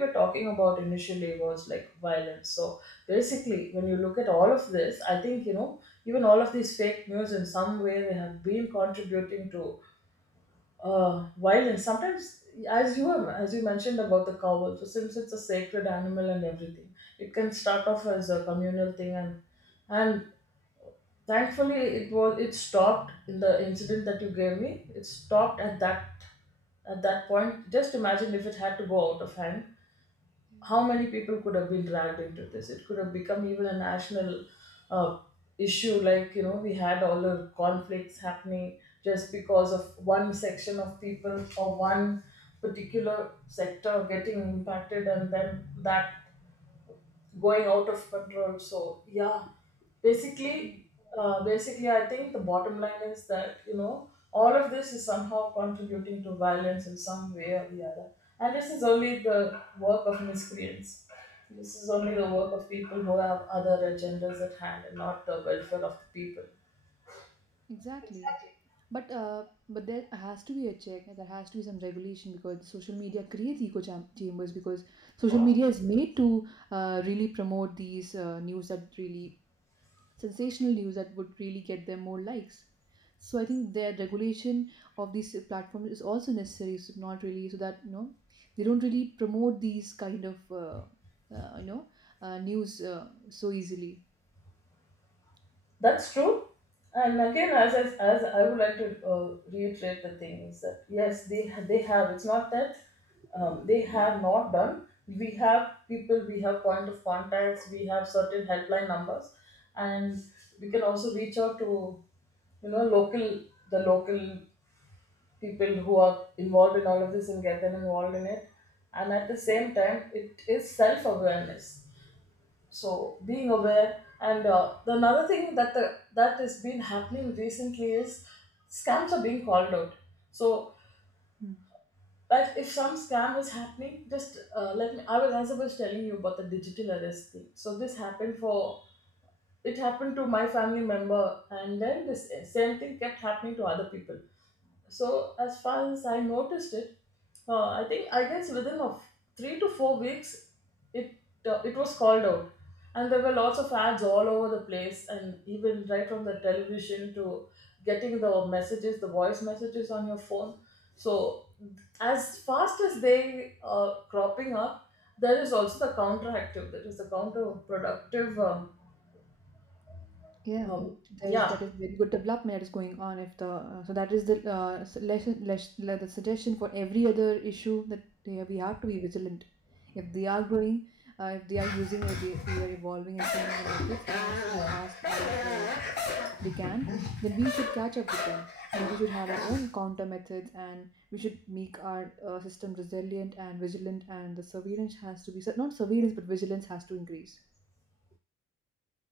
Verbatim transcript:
We're talking about initially was like violence. So basically, when you look at all of this, I think, you know, even all of these fake news in some way they have been contributing to uh, violence. Sometimes, as you have, as you mentioned about the cow, so since it's a sacred animal and everything, it can start off as a communal thing, and and thankfully it was it stopped in the incident that you gave me. It stopped at that at that point. Just imagine if it had to go out of hand, how many people could have been dragged into this. It could have become even a national uh, issue. Like, you know, we had all the conflicts happening just because of one section of people or one particular sector getting impacted, and then that going out of control. So yeah, basically, uh, basically, I think the bottom line is that, you know, all of this is somehow contributing to violence in some way or the other, and this is only the work of miscreants. This is only the work of people who have other agendas at hand and not the welfare of the people. Exactly. But uh, but there has to be a check. There has to be some regulation because social media creates echo cham- chambers because social media is made to uh, really promote these uh, news that really sensational news that would really get them more likes. So I think their regulation of these platforms is also necessary. So not really so that you know they don't really promote these kind of uh, uh, you know uh, news uh, so easily. That's true. And again, as I, as I would like to uh, reiterate the thing is that yes, they ha- they have. It's not that um, they have not done. We have people. We have point of contacts. We have certain helpline numbers, and we can also reach out to, you know, local the local people who are involved in all of this and get them involved in it. And at the same time, it is self awareness. So being aware, and uh, the another thing that the, that has been happening recently is scams are being called out. So Hmm. like if some scam is happening, just uh, let me I was as I was telling you about the digital arrest thing. So this happened for it happened to my family member, and then this same thing kept happening to other people. So as far as I noticed it, uh, I think I guess within of three to four weeks, it uh, it was called out, and there were lots of ads all over the place, and even right from the television to getting the messages, the voice messages on your phone. So as fast as they are cropping up, there is also the counteractive. There is the counterproductive. Um, Yeah, um, that is that yeah, is very good development that is going on. If the uh, so that is the uh, suggestion, les- le- the suggestion for every other issue that they, we have to be vigilant. If they are growing, uh, if they are using it, if they are evolving and changing the methods as fast as uh, they can, then we should catch up with them. And we should have our own counter methods, and we should make our uh, system resilient and vigilant. And the surveillance has to be not surveillance, but vigilance has to increase.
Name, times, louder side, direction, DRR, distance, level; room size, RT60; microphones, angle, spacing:
voice 1, 0.0-5.7 6.1-9.7 10.8-19.4 19.9-20.2 20.8-20.9 21.3-26.3 26.8-29.6 30.6-35.2 35.6-38.7 39.0-42.2 42.6-46.1 46.6-46.7 47.3-49.5 50.0-50.7 51.1-54.0 54.3-58.1 58.4-60.8 61.1-66.4 67.1-67.2 68.2-68.5 75.3-75.5 91.3-91.4 95.8-96.4 96.9-102.8 103.3-104.8 105.1-109.2 109.8-110.2 110.6-112.0 112.6-113.4 113.7-114.4 115.4-118.5 118.9-121.7 122.7-128.4 128.7-129.9 130.3-130.7 132.3-138.8 139.6-144.2 144.9-146.9 147.5-149.0 149.4-150.4 150.9-151.1 151.4-152.5 152.9-157.4 157.8-160.5 161.0-164.8 165.2-168.6 170.6-170.9 171.3-171.6 184.7-184.8, left 1 dB, 10° left, 0 dB, 0.8 m, -29 dB
voice 2, 67.7-68.3 68.9-79.3 80.2-82.6 83.2-88.1 88.6-90.8 91.3-91.8 92.2-94.0 131.4-131.6 170.4-170.8 171.1-179.4 179.9-180.8 181.2-185.7 186.4-186.9 187.2-188.5 188.7-190.9 191.1-197.4, right 5 dB, 15° right, 6 dB, 0.3 m, -33 dB
sound 1, 181.5-182.7 183.2-189.7, left 5 dB, 35° left, 0.5 m, -34 dB
2.3 x 2.0 x 3.7 m, 0.35 s
cardioid pair, 90°, 30 cm